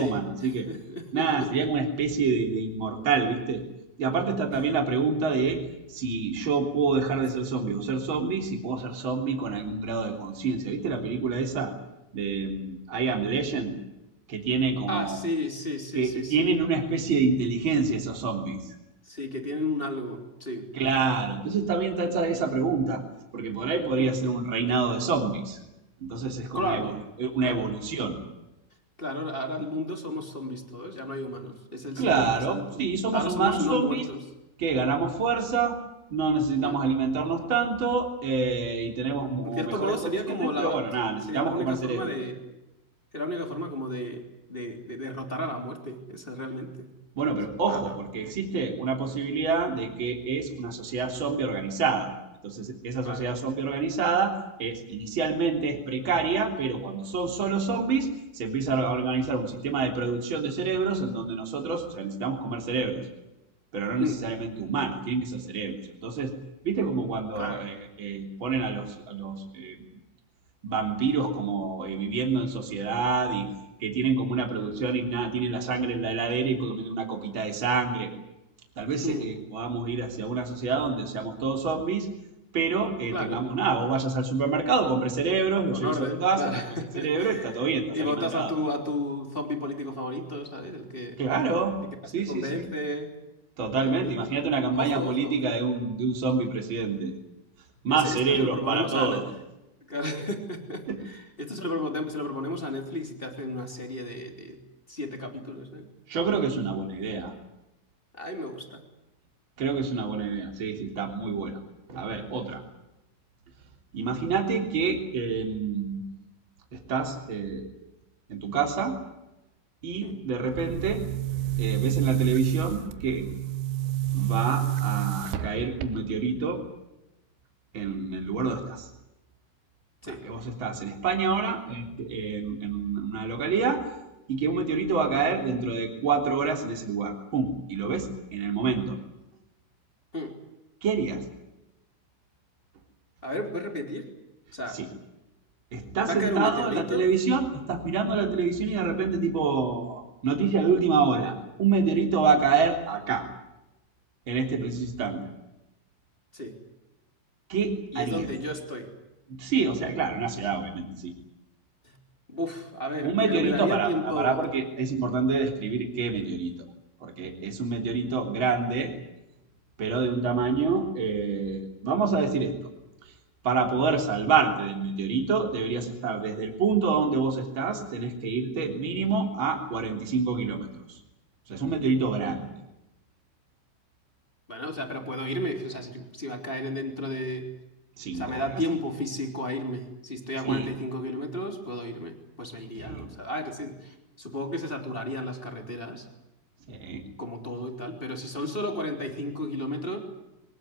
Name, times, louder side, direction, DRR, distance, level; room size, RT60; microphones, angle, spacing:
voice 1, 0.0-0.7 1.1-3.6 4.0-5.6 5.9-11.7 12.1-13.8 14.3-15.2 15.9-18.7 20.7-23.0 23.3-25.6 26.0-26.9 27.2-28.2 32.0-34.0 34.6-35.8 36.1-40.1 40.6-42.1 47.1-52.1 52.4-54.3 54.6-58.1 58.3-63.0 63.7-65.7 66.0-66.3 66.6-69.8 70.6-73.5 73.8-78.1 78.8-82.1 82.5-86.4 87.0-88.5 91.2-91.7 92.1-92.7 93.6-97.1 97.8-99.2 100.9-101.0 106.1-107.3 109.6-111.6 111.9-112.6 113.9-116.0 116.7-117.7 118.3-119.0 119.8-121.0 121.6-123.3 124.1-126.6 127.7-128.9 130.0-133.8 134.3-139.0 140.8-141.3 144.7-144.8 145.7-153.2 154.3-155.3 157.5-158.3 159.3-161.1 163.0-166.5 167.0-168.9 169.8-172.5 173.4-180.7 181.5-182.5 188.0-188.5 190.4-190.7 192.7-193.1 196.7-197.0, right 5 dB, 30° right, 3 dB, 3.4 m, -27 dB
voice 2, 0.7-1.5 14.9-16.5 19.0-20.7 24.0-24.1 26.5-27.0 27.4-27.7 29.0-32.9 33.1-34.2 36.6-36.8 39.4-40.8 41.3-42.4 43.1-44.2 44.5-46.9 47.6-47.9 53.0-53.3 64.0-64.2 67.3-67.6 79.0-79.3 83.1-83.5 85.7-87.6 87.9-91.2 92.3-93.1 93.7-94.4 94.7-95.4 97.9-99.2 99.9-104.6 104.9-105.9 108.1-108.8 120.0-120.2 130.0-130.2 140.1-140.4 143.2-144.1 144.5-144.8 146.0-147.1 156.3-156.6 157.9-158.9 161.8-162.0 162.3-164.4 184.5-187.5 188.1-196.1 197.2-200.0, left 1 dB, 15° left, 3 dB, 2.4 m, -33 dB
Boom, 120.5-126.3, right 13 dB, 70° right, 3.0 m, -29 dB
23.5 x 19.5 x 9.7 m, 0.93 s
omnidirectional pair, 5.8 m